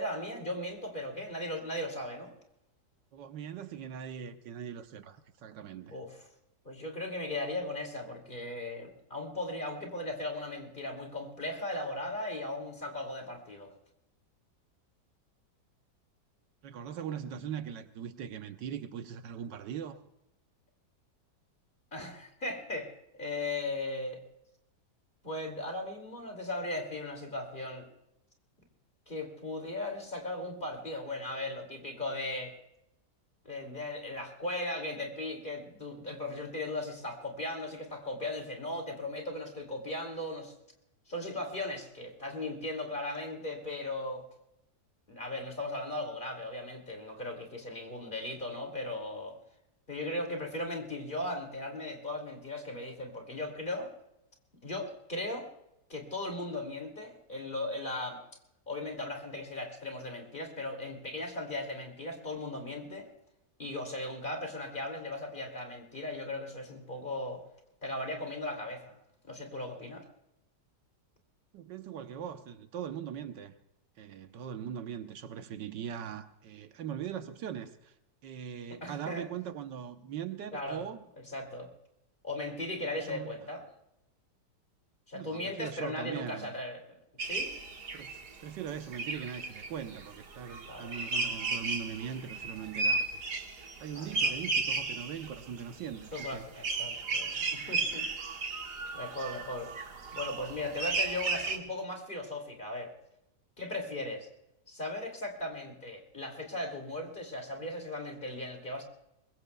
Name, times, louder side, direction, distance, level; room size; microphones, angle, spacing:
voice 1, 0.0-2.3 5.9-6.2 6.6-13.7 21.9-24.2 25.2-27.9 29.1-32.5 33.4-40.5 41.1-44.2 45.1-49.4 49.9-53.9 54.6-55.5 55.9-58.2 58.7-63.1 63.6-67.4 67.8-69.0 69.2-70.0 78.7-79.3 80.5-80.8 81.3-81.7 82.2-83.6 85.1-86.8 87.2-87.5 90.6-90.9 93.9-94.3 96.1-98.1 98.9-99.7 100.1-102.9 103.6-104.3 104.7-108.8, left 1 dB, 30° left, 2.7 m, -37 dB
voice 2, 3.1-6.0 16.6-20.0 71.5-73.5 74.0-77.9 78.2-81.0 82.9-83.4 85.1-86.5 87.9-93.2 93.8-96.5, right 8 dB, 90° right, 1.6 m, -40 dB
Fryers Forest Dawn long version, 87.2-88.4 88.7-101.6, right 3 dB, 70° right, 2.2 m, -34 dB
23.0 x 22.0 x 2.3 m
omnidirectional pair, 1.9 m